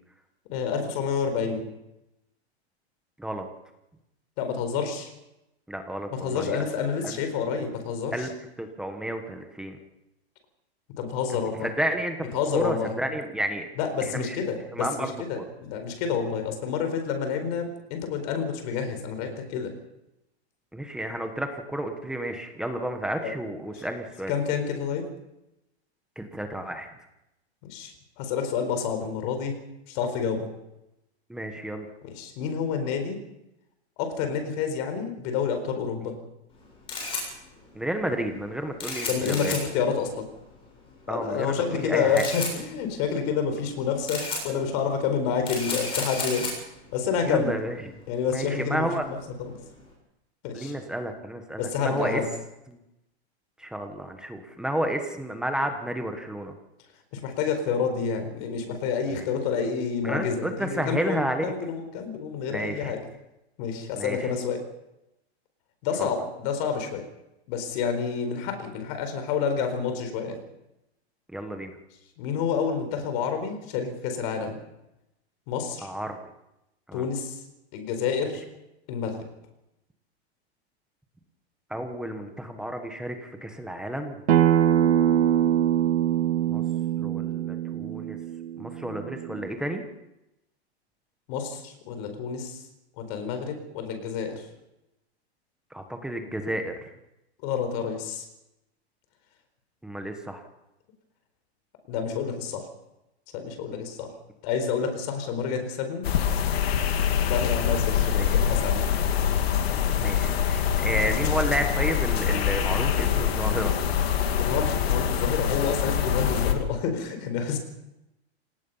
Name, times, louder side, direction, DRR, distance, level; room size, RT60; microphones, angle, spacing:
voice 1, 0.5-1.7 4.4-5.1 6.1-8.3 11.0-11.7 12.3-12.9 13.8-19.7 23.2-23.3 24.3-25.1 27.6-29.6 29.9-30.5 32.2-33.2 34.0-36.2 39.1-40.3 41.1-46.5 46.9-47.5 48.1-49.6 50.4-50.7 51.6-52.3 57.1-63.0 63.6-64.6 65.8-67.0 67.5-70.4 72.2-74.6 75.5-75.9 76.9-77.4 77.7-78.4 78.9-79.2 91.3-92.6 93.0-94.4 97.4-98.2 101.9-102.6 103.3-104.1 104.4-106.0 107.2-108.9 110.7-110.8 111.1-111.2 114.4-117.6, left 6 dB, 35° left, 7 dB, 4.4 m, -29 dB
voice 2, 5.7-6.7 7.0-7.2 8.1-8.3 8.6-9.8 11.6-13.7 14.0-14.4 14.7-15.4 20.7-24.3 26.2-26.9 31.3-31.9 37.7-39.5 41.1-42.2 47.2-47.9 48.3-49.1 50.5-52.2 52.7-52.8 53.6-56.6 59.1-59.3 60.0-61.5 62.5-62.9 63.9-64.3 66.0-66.1 71.3-71.8 75.8-76.2 76.9-77.0 81.7-84.2 86.5-86.6 87.0-88.2 88.6-89.8 95.7-96.9 99.8-100.4 107.8-108.3 110.0-113.8, right 1 dB, ahead, 5 dB, 1.2 m, -31 dB
Camera, 36.5-49.9, left 3 dB, 15° left, 7.2 m, -36 dB
Acoustic guitar, 84.3-89.5, right 10 dB, 75° right, 2.0 m, -23 dB
sound 1, 106.0-116.5, left 8 dB, 65° left, 2.7 m, -24 dB
28.0 x 18.5 x 5.6 m, 0.89 s
supercardioid pair, 170°, 33 cm